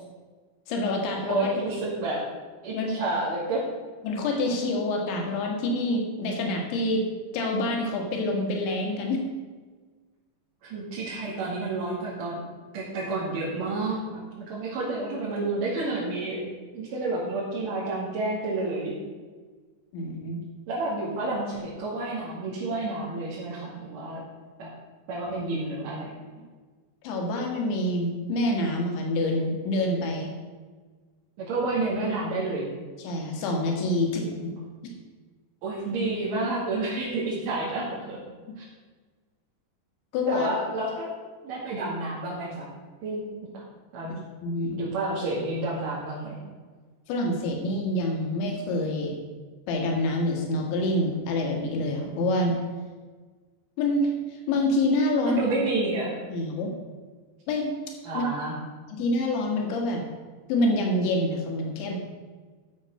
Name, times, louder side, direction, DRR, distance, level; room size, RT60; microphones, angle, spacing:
voice 1, 0.7-1.5 2.7-2.9 4.0-7.1 7.3-9.3 19.9-20.4 27.0-30.3 33.0-34.6 34.8-34.9 40.1-40.5 44.4-44.8 47.1-49.2 49.7-52.6 53.8-54.1 54.5-55.5 56.3-56.7 57.5-57.8 58.1-58.3 58.9-60.1 60.5-62.0, left 1 dB, 85° left, 1 dB, 3.9 m, -26 dB
voice 2, 1.3-2.2 2.6-3.6 10.6-12.4 12.7-14.2 14.5-16.4 16.7-18.9 20.7-24.2 24.6-24.7 25.1-26.1 31.4-32.7 35.6-38.2 38.6-38.7 40.3-41.1 41.4-42.7 43.0-43.2 43.5-43.6 43.9-44.1 44.7-46.4 55.2-56.2 58.0-58.6, right 2 dB, 50° right, -8 dB, 3.7 m, -29 dB
12.5 x 6.8 x 6.4 m, 1.4 s
omnidirectional pair, 5.1 m